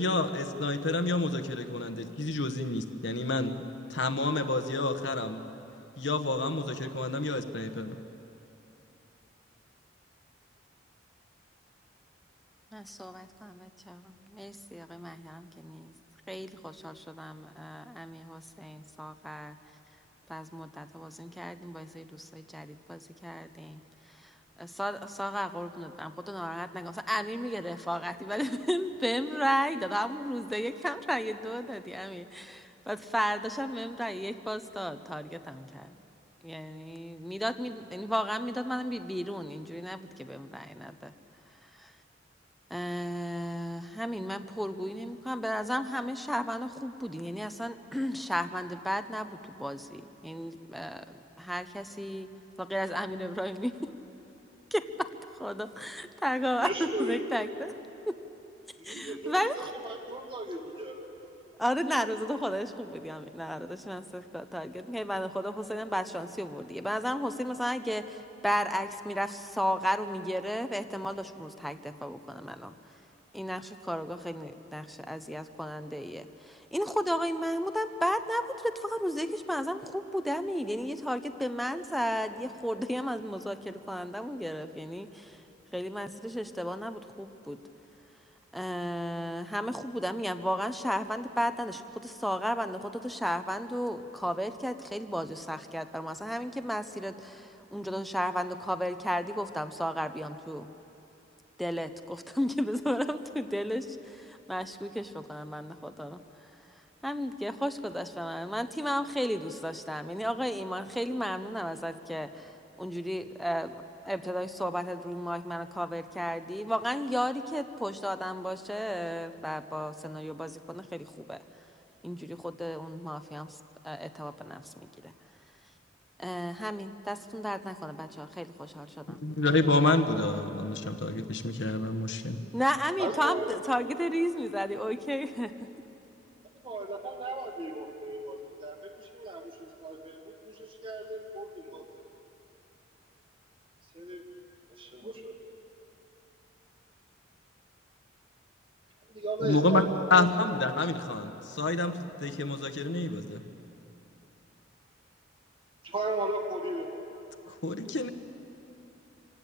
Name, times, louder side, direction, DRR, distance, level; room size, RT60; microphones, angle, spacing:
voice 1, 0.0-3.6 3.9-5.4 6.0-8.0 129.1-132.4 149.4-149.8 150.1-153.4 157.5-158.1, left 2 dB, 80° left, 8 dB, 1.3 m, -28 dB
voice 2, 12.7-15.9 16.3-19.6 20.3-23.8 24.6-36.0 36.4-41.1 41.8-41.9 42.7-52.3 52.6-53.9 54.7-55.1 55.4-57.7 58.1-58.2 58.8-59.7 61.6-72.7 73.3-85.4 85.7-87.6 88.5-100.7 101.6-106.2 107.0-112.5 112.8-121.4 122.0-123.5 123.8-124.7 125.0-125.1 126.2-129.2 132.5-135.5, equal, ahead, 9 dB, 0.8 m, -34 dB
voice 3, 56.6-57.4 58.8-61.1 133.0-133.5 136.6-140.2 140.5-141.8 143.9-144.2 144.8-145.3 149.1-149.9 150.1-150.3 155.8-157.1 157.4-157.6, right 1 dB, 30° right, 3 dB, 2.0 m, -36 dB
26.0 x 18.5 x 8.5 m, 2.9 s
head